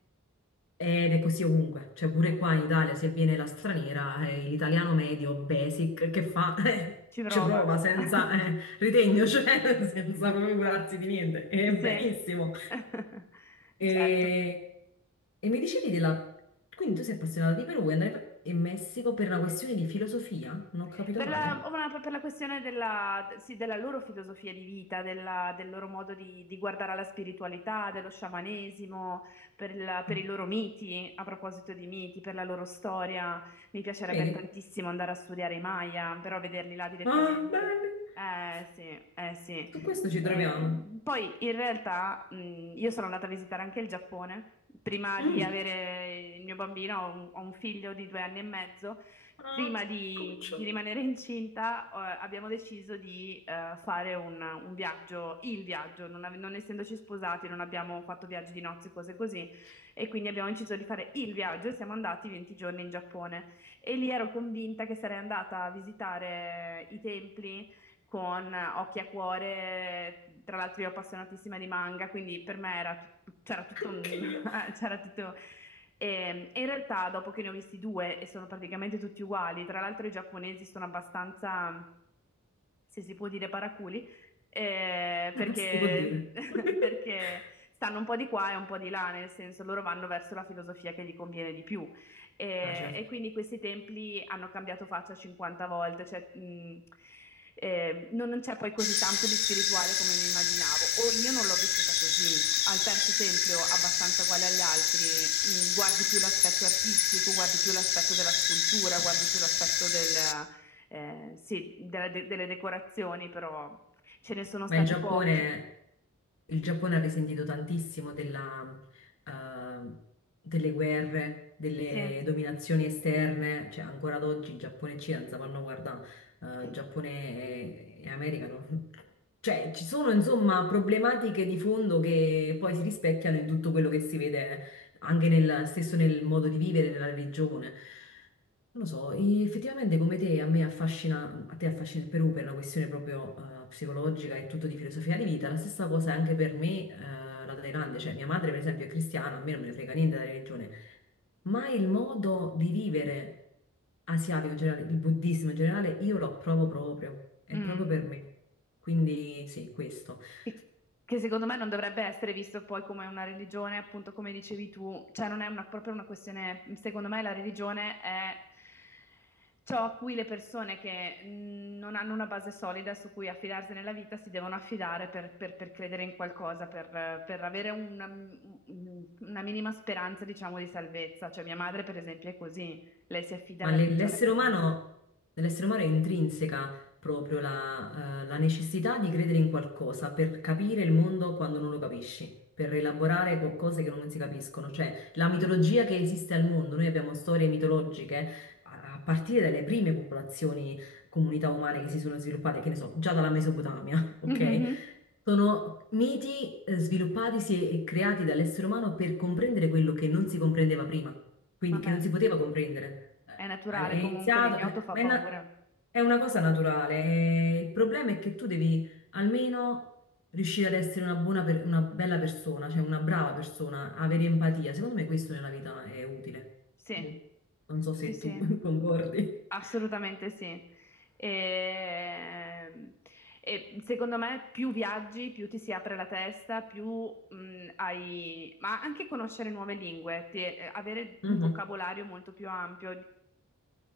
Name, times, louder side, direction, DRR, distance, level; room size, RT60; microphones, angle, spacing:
voice 1, 0.8-6.9 7.3-12.7 13.8-14.6 15.4-16.3 16.8-21.5 30.1-30.2 34.1-34.4 37.0-37.9 39.7-40.8 45.2-45.4 49.4-49.7 50.2-50.6 73.8-74.4 85.4-85.5 85.7-86.2 86.7-86.8 87.2-87.4 92.6-92.9 114.7-115.6 116.5-118.8 119.3-120.0 120.5-128.8 129.4-138.2 138.7-151.0 151.4-153.3 154.1-157.2 157.5-158.2 158.8-160.5 183.6-184.8 185.4-192.3 192.6-204.6 205.3-211.2 211.6-213.0 213.3-213.4 213.7-215.2 215.9-218.9 219.1-219.8 220.3-226.4 227.0-227.1 227.7-229.3 241.2-241.6, left 3 dB, 65° left, 4 dB, 1.3 m, -29 dB
voice 2, 7.2-7.7 8.0-8.2 11.7-12.0 12.7-14.3 20.9-37.7 38.2-39.9 40.2-44.4 44.9-73.0 73.5-81.8 82.9-84.3 84.5-113.8 114.0-115.5 121.9-122.2 126.6-126.8 157.5-157.9 160.5-160.6 161.1-169.2 169.7-182.8 183.1-184.6 204.3-204.8 211.7-212.0 213.4-215.5 226.9-227.1 228.1-228.5 229.5-243.0, left 1 dB, 10° left, 7 dB, 1.1 m, -37 dB
sound 1, 98.8-110.3, left 12 dB, 45° left, 0.7 m, -27 dB
15.0 x 9.6 x 7.8 m, 0.76 s
head